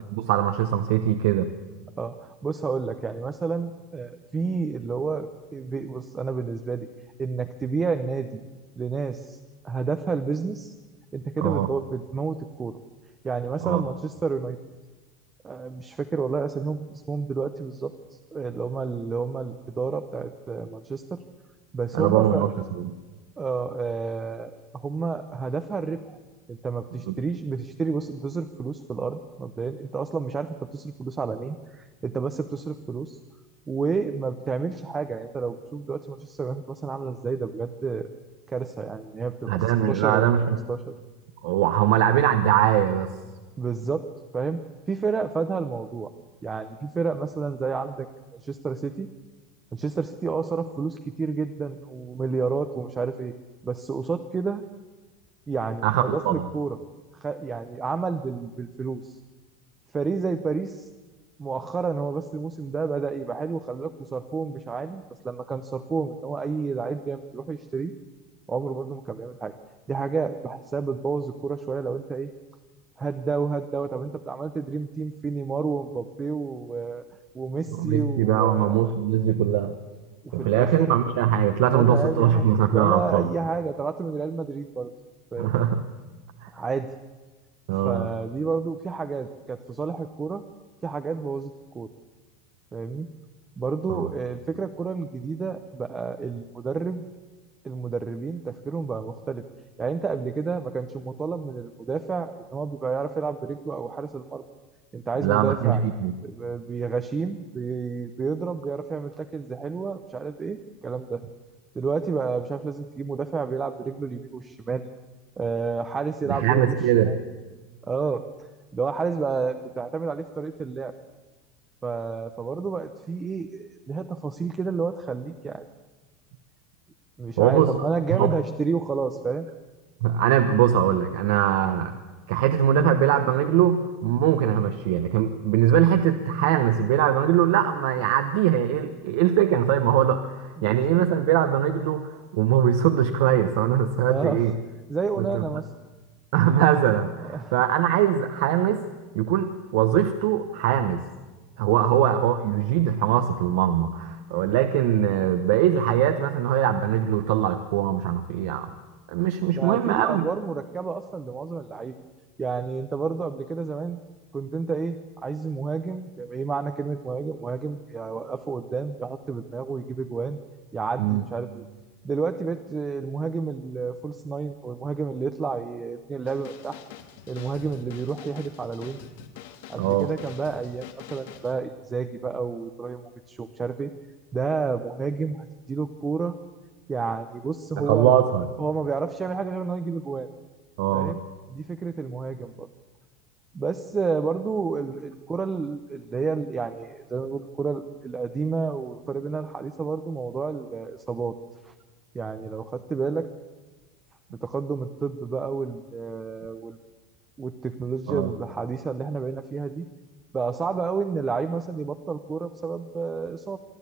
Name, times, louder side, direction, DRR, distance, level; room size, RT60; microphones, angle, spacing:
voice 1, 0.1-1.5 11.4-11.7 13.6-13.8 21.9-22.9 27.1-27.2 39.5-40.6 41.4-43.1 55.8-56.5 77.7-79.8 80.3-83.3 85.4-85.8 86.4-86.5 87.7-88.1 93.9-94.1 105.2-106.1 116.3-117.2 127.4-127.7 128.1-128.3 130.0-132.0 132.3-144.5 145.2-145.4 146.3-148.8 149.1-151.0 151.6-158.7 159.1-160.3 171.0-171.2 179.8-180.1 187.8-188.4 190.8-191.1 208.1-208.3, right 11 dB, 60° right, 8 dB, 1.0 m, -22 dB
voice 2, 2.0-6.9 7.2-8.4 8.8-9.4 9.6-10.7 11.1-12.8 13.2-14.6 15.4-17.9 18.3-21.2 21.7-22.5 23.4-26.2 26.5-33.2 33.7-38.1 38.5-40.8 43.6-46.1 46.4-49.1 49.7-53.3 53.6-54.6 55.5-56.8 57.2-59.2 59.9-60.9 61.4-67.9 68.5-69.5 69.9-72.3 73.0-77.0 77.3-78.8 80.2-81.0 81.7-84.9 85.3-85.5 86.5-86.9 87.8-90.4 90.8-91.9 92.7-93.1 93.6-97.0 97.6-99.5 99.8-104.4 104.9-105.8 106.2-110.6 110.8-111.2 111.7-114.9 115.4-117.2 117.8-118.2 118.7-120.9 121.8-125.7 127.2-129.5 140.6-141.0 144.1-144.5 144.9-145.7 147.2-147.5 159.5-161.9 162.4-164.0 164.3-170.4 170.7-171.6 172.0-176.8 177.3-179.0 179.7-183.9 184.3-186.4 186.9-188.1 188.6-190.3 190.9-191.2 191.5-192.7 193.5-201.4 201.6-201.7 202.1-203.3 204.3-206.8 207.4-209.9 210.3-213.6, right 5 dB, 15° right, 7 dB, 0.7 m, -30 dB
sound 1, 176.2-181.5, left 9 dB, 75° left, 2.0 m, -45 dB
23.5 x 13.0 x 8.6 m, 1.3 s
supercardioid pair, 170°, 0 cm